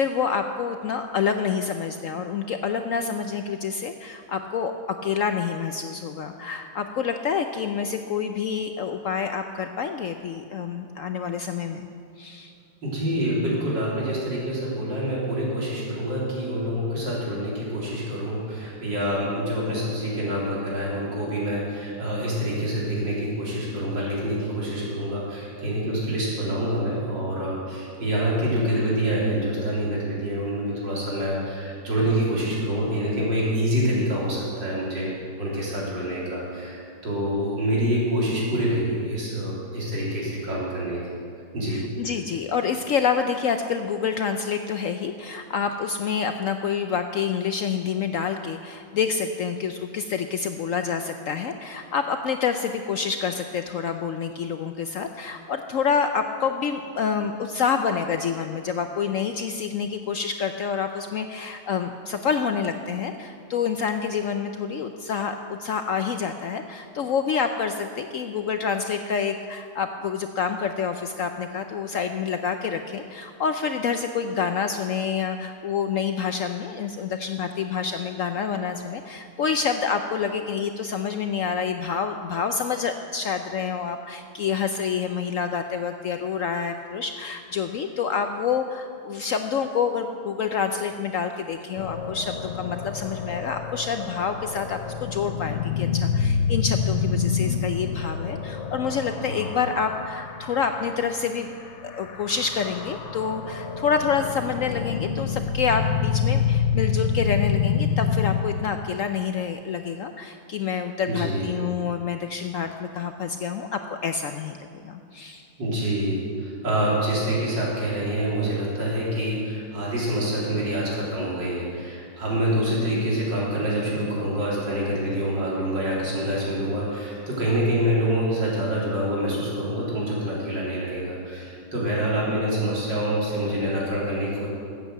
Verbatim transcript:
फिर वो आपको उतना अलग नहीं समझते हैं, और उनके अलग ना समझने की वजह से आपको अकेला नहीं महसूस होगा। आपको लगता है कि इनमें से कोई भी अ, उपाय आप कर पाएँगे अभी अम, आने वाले समय में? जी, बिल्कुल, आपने जिस तरीके से बोला है मैं पूरी कोशिश करूँगा कि उन लोगों के साथ जुड़ने की कोशिश करूँ, या जो आपने सब्ज़ी के नाम वग़ैरह हैं उनको भी मैं अ, इस तरीके से देखने की कोशिश करूँगा, लिखने की कोशिश करूँगा। कहीं न कहीं उसकी लिस्ट बनाऊँगा मैं, और यहाँ की जो गतिविधियाँ हैं, जो स्थानीय गतिविधियाँ हैं उनमें भी थोड़ा-सा मैं जुड़ने की कोशिश करूँगा। कहीं न कहीं वो एक ईज़ी तरीका हो सकता है मुझे उनके साथ जुड़ने का। तो मेरी ये कोशिश पूरी रहेगी इस अ, इस तरीके से काम करने की। जी। जी, जी। और इसके अलावा देखिए आजकल गूगल ट्रांसलेट तो है ही, आप उसमें अपना कोई वाक्य इंग्लिश या हिंदी में डाल के देख सकते हैं कि उसको किस तरीके से बोला जा सकता है। आप अपनी तरफ से भी कोशिश कर सकते हैं थोड़ा बोलने की लोगों के साथ, और थोड़ा आपको भी अ, उत्साह बनेगा जीवन में। जब आप कोई नई चीज़ सीखने की कोशिश करते हैं और आप उसमें अ, सफल होने लगते हैं, तो इंसान के जीवन में थोड़ी उत्साह उत्साह आ ही जाता है। तो वो भी आप कर सकते हैं कि गूगल ट्रांसलेट का एक, आप जब काम करते हैं ऑफ़िस का आपने कहा, तो वो साइड में लगा के रखें, और फिर इधर से कोई गाना सुने, या वो नई भाषा में, इस दक्षिण भारतीय भाषा में गाना-वाना सुने। कोई शब्द आपको लगे कि ये तो समझ में नहीं आ रहा, ये भाव भाव समझ शायद रहे हो आप कि ये हँस रही है महिला गाते वक़्त, या रो रहा है पुरुष, जो भी, तो आप वो शब्दों को अगर गूगल ट्रांसलेट में डाल के देखें और आपको शब्दों का मतलब समझ में आएगा, आपको शायद भाव के साथ आप उसको जोड़ पाएँगे कि अच्छा, इन शब्दों की वज़ह से इसका ये भाव है। और मुझे लगता है एक बार आप थोड़ा अपनी तरफ से भी अ, कोशिश करेंगे, तो थोड़ा-थोड़ा समझने लगेंगे, तो सबके आप बीच में मिल-जुल के रहने लगेंगे, तब फिर आपको इतना अकेला नहीं रहे लगेगा कि मैं उत्तर भारतीय जी। हूँ और मैं दक्षिण भारत में कहाँ फँस गया हूँ, आपको ऐसा नहीं लगेगा। जी। अ, जिस तरीके से आप कह रही हैं मुझे लगता है कि आधी समस्या तो मेरी आज खत्म हो गई है। अब मैं दूसरे तरीके से काम करना जब शुरू करूँगा, स्थानीय गतिविधियों में भाग लूँगा, यहाँ के समुदाय से मिलूँगा, तो कहीं न कहीं मैं लोगों के साथ ज़्यादा जुड़ा हुआ महसूस करूँगा, तो मुझे उतना अकेला नहीं लगेगा। तो बहरहाल आपने जिन समस्याओं से मुझे निराकरण करने की को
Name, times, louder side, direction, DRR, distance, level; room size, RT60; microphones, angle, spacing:
voice 1, 0.0-11.9 12.2-12.5 41.7-101.5 101.8-115.5, left 6 dB, 70° left, 7 dB, 0.8 m, -27 dB
voice 2, 12.8-35.1 35.4-41.0 41.5-41.8 99.3-99.5 111.1-111.5 115.6-134.5, equal, 90° right, -5 dB, 4.1 m, -26 dB
sound 1, 91.8-101.2 101.5-108.4, left 7 dB, 50° left, 1.0 m, -27 dB
13.5 x 8.2 x 7.8 m, 2.3 s
omnidirectional pair, 1.9 m